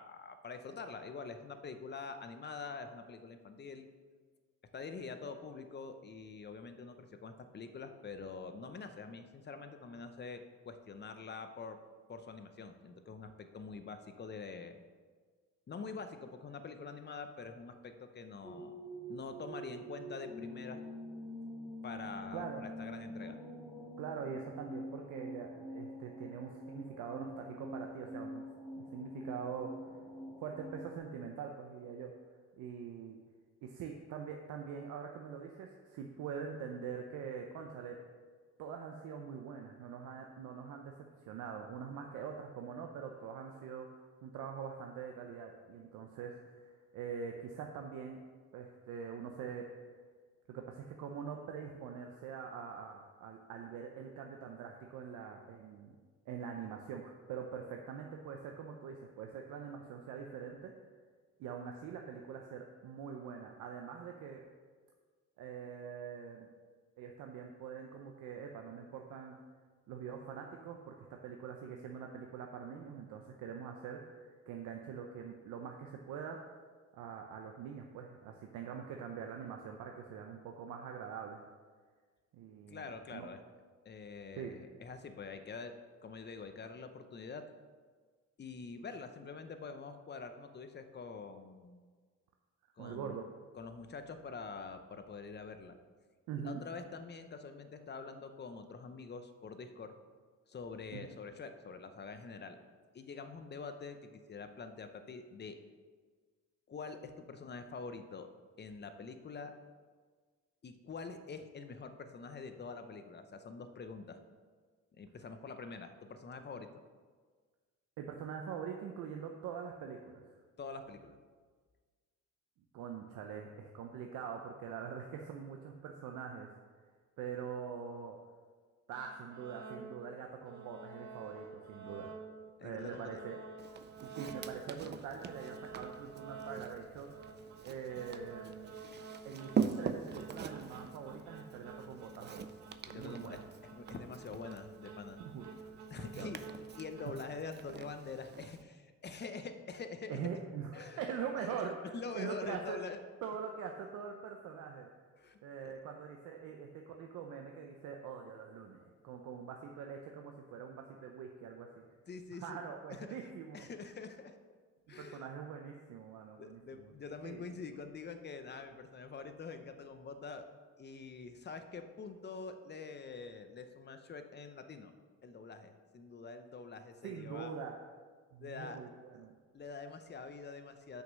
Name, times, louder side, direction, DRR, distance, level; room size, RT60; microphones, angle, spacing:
voice 1, 0.0-3.9 4.7-11.8 12.1-14.8 15.7-18.8 19.1-20.8 21.8-23.4 82.7-83.4 83.8-87.5 88.4-91.8 92.8-93.2 93.5-95.8 96.4-99.9 100.5-102.6 102.9-105.6 106.7-108.3 108.6-109.5 110.6-114.2 114.9-116.8 120.6-121.2 132.6-133.2 142.9-145.2 145.9-146.4 146.8-150.2 150.7-151.0 151.9-153.0 155.2-155.7 156.5-156.6 162.1-164.4 164.9-165.3 166.4-170.5 170.8-174.9 175.2-177.5 178.4-178.8 179.5-181.0, left 4 dB, 35° left, 8 dB, 0.7 m, -46 dB
sound 1, 18.4-31.0, equal, 5° right, 1.7 m, -46 dB
voice 2, 22.3-22.6 24.0-28.4 28.8-30.0 30.4-32.1 32.6-33.2 33.6-38.0 38.6-48.2 48.5-49.7 50.5-56.0 56.3-60.7 61.4-64.4 65.4-66.5 67.0-69.4 69.9-76.4 76.9-81.4 82.3-83.3 84.3-84.6 92.8-93.2 96.3-96.6 100.9-101.1 118.0-120.2 122.7-126.5 127.2-128.2 128.9-132.1 132.6-133.4 134.1-137.3 137.6-138.7 139.2-142.4 142.9-143.4 145.2-146.3 150.1-152.8 153.2-154.9 155.4-161.8 162.3-163.7 164.9-166.9 167.2-167.4 177.0-177.8 178.3-179.3, right 7 dB, 85° right, 3 dB, 0.7 m, -44 dB
sound 2, 128.9-130.1 130.4-132.5 132.8-134.8 135.1-147.3, right 4 dB, 70° right, 1.3 m, -50 dB
Walk footsteps, 133.6-148.6, right 6 dB, 35° right, 0.5 m, -43 dB
6.4 x 5.4 x 6.3 m, 1.5 s
cardioid pair, 90°, 30 cm